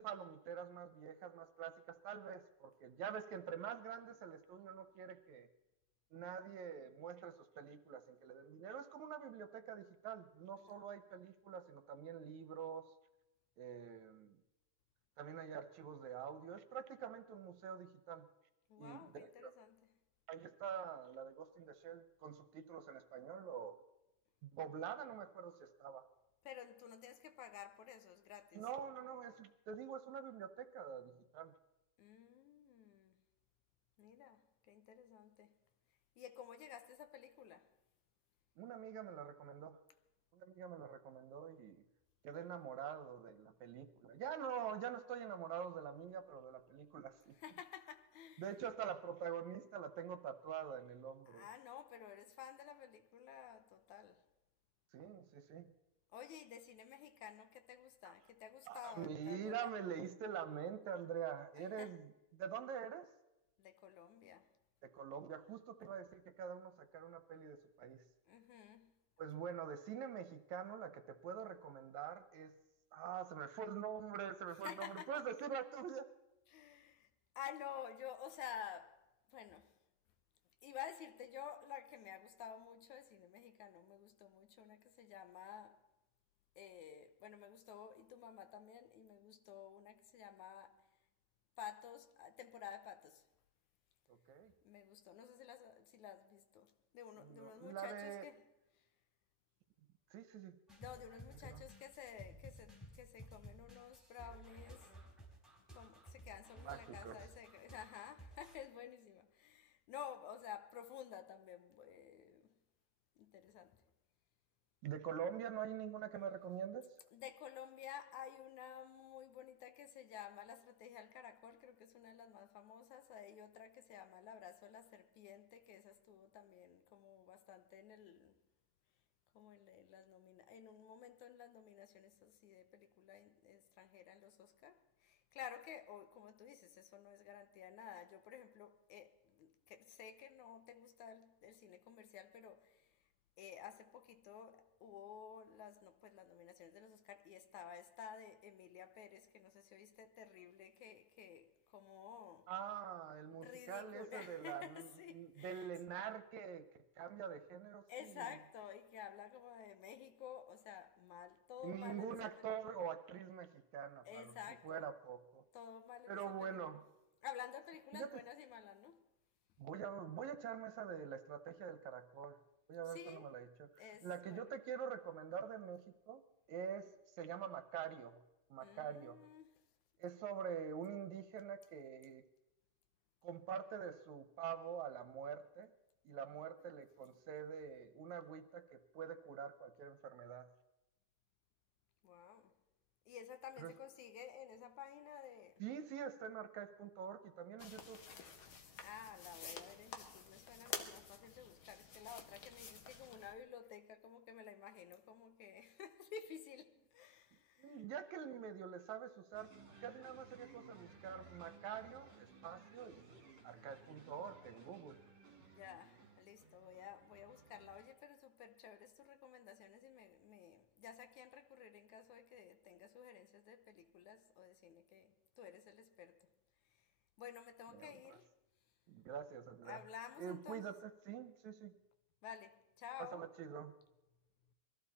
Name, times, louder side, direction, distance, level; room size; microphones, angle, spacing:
voice 1, 0.0-5.5 6.1-12.9 13.6-14.4 15.2-18.3 18.8-19.5 20.3-23.8 24.4-26.1 28.6-31.5 38.6-39.8 40.3-41.8 42.2-47.4 48.4-51.5 54.9-55.7 58.1-58.2 58.7-63.1 64.8-68.0 69.2-72.5 72.9-76.1 94.1-94.5 97.2-98.3 100.1-100.6 101.4-101.6 106.6-107.2 114.8-116.8 152.5-156.6 157.0-158.4 161.6-165.4 166.1-166.9 167.9-168.2 169.6-172.4 172.7-176.2 176.5-176.9 177.2-178.2 178.5-179.2 180.0-182.3 183.2-185.7 186.1-190.5 193.6-193.7 195.6-198.0 207.6-209.5 209.8-213.1 213.4-215.0 227.7-228.2 228.9-229.8 230.2-231.7 233.1-233.8, right 8 dB, 75° right, 2.3 m, -46 dB
voice 2, 18.7-20.0 26.5-28.6 32.0-33.2 34.0-35.6 36.2-37.7 47.4-48.5 51.3-54.2 56.1-59.7 61.6-61.9 63.6-64.5 68.3-68.9 74.6-75.2 76.5-77.1 77.4-79.8 80.6-85.8 86.6-90.9 91.6-93.2 94.6-98.5 98.8-98.9 100.8-105.0 105.8-112.6 113.2-113.8 117.1-128.4 129.3-142.9 143.4-152.5 153.3-155.7 157.9-162.5 164.1-164.9 165.5-166.8 167.2-169.1 172.9-173.3 173.8-174.5 178.6-179.5 192.0-192.5 193.1-195.6 198.8-207.8 215.5-226.3 227.2-228.4 229.7-230.7 232.2-233.3, left 9 dB, 80° left, 2.3 m, -53 dB
sound 1, 100.7-108.6, equal, ahead, 4.1 m, -56 dB
sound 2, 197.6-203.3, left 6 dB, 55° left, 1.7 m, -50 dB
sound 3, 209.3-217.9, right 5 dB, 45° right, 3.1 m, -61 dB
21.5 x 14.5 x 4.2 m
omnidirectional pair, 3.4 m